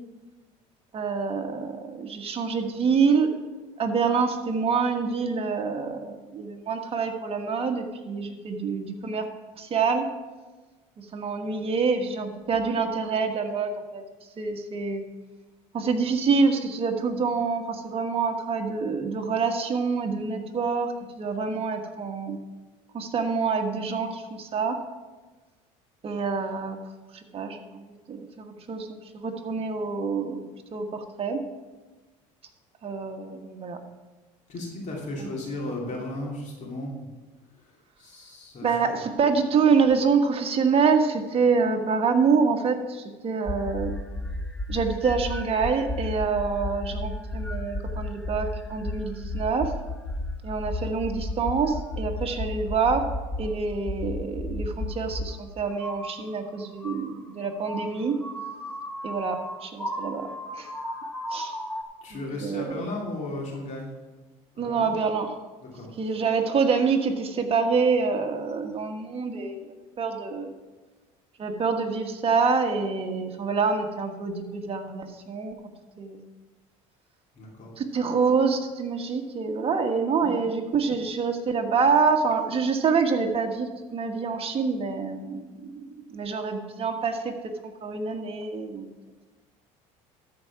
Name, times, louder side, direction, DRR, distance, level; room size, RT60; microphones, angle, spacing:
voice 1, 0.9-3.3 3.8-9.3 9.6-10.0 11.0-14.0 14.4-15.0 15.7-22.4 22.9-24.8 26.0-26.8 27.1-30.4 30.7-31.4 32.8-33.8 35.2-35.3 38.6-43.9 44.7-49.7 50.4-53.1 53.4-58.2 59.0-60.7 61.3-61.5 62.1-62.8 64.6-65.3 66.0-70.5 71.4-75.6 76.0-76.2 77.8-87.3 87.6-88.9, right 5 dB, 35° right, 4 dB, 1.4 m, -26 dB
voice 2, 34.5-37.1 37.6-39.0 62.0-63.9 64.6-64.9 65.7-65.9 77.3-77.7, left 1 dB, 45° left, -2 dB, 2.7 m, -35 dB
sound 1, 43.4-55.3 55.7-61.8, left 1 dB, 5° left, 1.2 m, -33 dB
13.0 x 4.8 x 5.9 m, 1.2 s
supercardioid pair, 90°, 16 cm